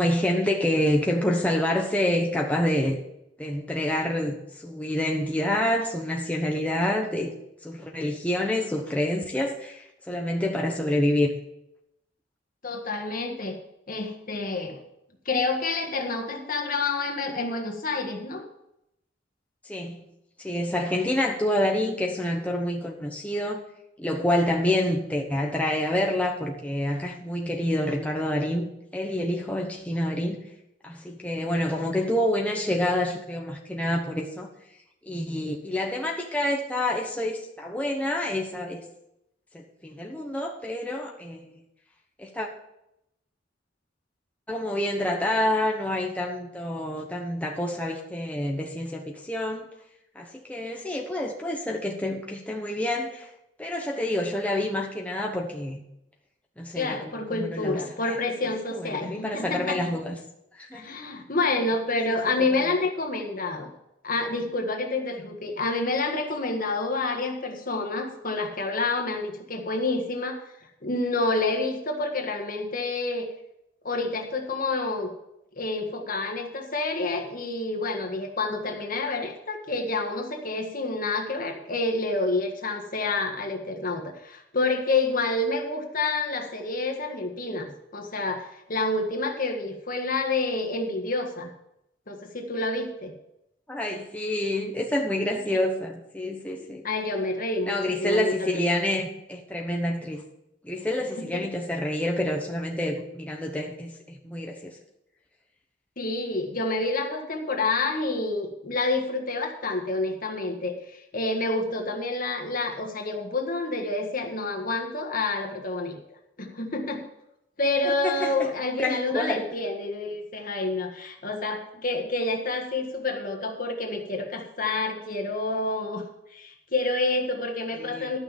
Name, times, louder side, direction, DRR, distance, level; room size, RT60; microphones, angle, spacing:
voice 1, 0.0-3.0 3.4-7.3 7.6-11.3 19.6-20.0 20.4-23.6 24.0-30.4 30.8-34.5 35.1-38.8 39.5-41.5 42.2-42.5 44.5-49.7 50.1-53.3 53.6-55.8 56.6-57.0 57.3-58.1 58.7-60.2 60.6-60.9 62.1-62.5 93.7-96.8 97.7-100.2 100.6-104.7 117.8-118.5 118.8-119.4 127.7-128.1, left 1 dB, 10° left, 0 dB, 1.0 m, -27 dB
voice 2, 12.6-13.6 13.9-14.8 15.2-18.4 56.7-59.8 60.7-63.7 64.0-70.4 70.8-73.3 73.8-75.1 75.6-91.5 92.1-93.1 95.5-95.6 96.5-98.5 98.9-99.0 101.2-101.4 106.0-116.0 116.4-117.0 117.6-126.0 126.3-128.2, left 3 dB, 50° left, 3 dB, 1.7 m, -28 dB
12.5 x 6.1 x 7.1 m, 0.83 s
head